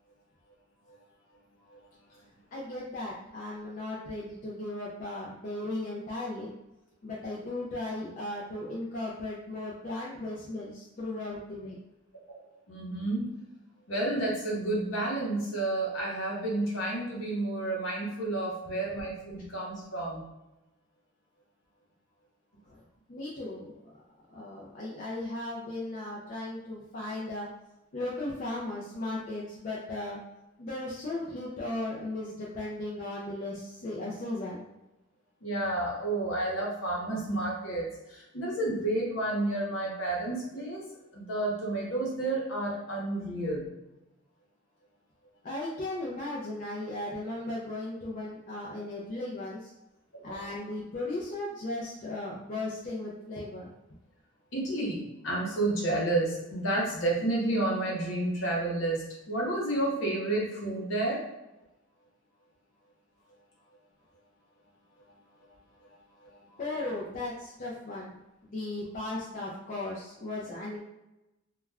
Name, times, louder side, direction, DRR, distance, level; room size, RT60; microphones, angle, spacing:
voice 1, 2.5-6.5 7.0-11.8 23.1-23.7 24.3-27.5 27.9-30.2 30.6-34.6 45.4-49.7 50.2-53.7 66.6-70.8, left 2 dB, 40° left, -5 dB, 0.4 m, -36 dB
voice 2, 12.7-13.2 13.9-20.2 35.4-40.8 41.1-43.7 50.3-50.4 54.5-61.2 66.2-66.3, right 2 dB, 65° left, -3 dB, 0.9 m, -30 dB
2.3 x 2.2 x 3.2 m, 0.95 s
head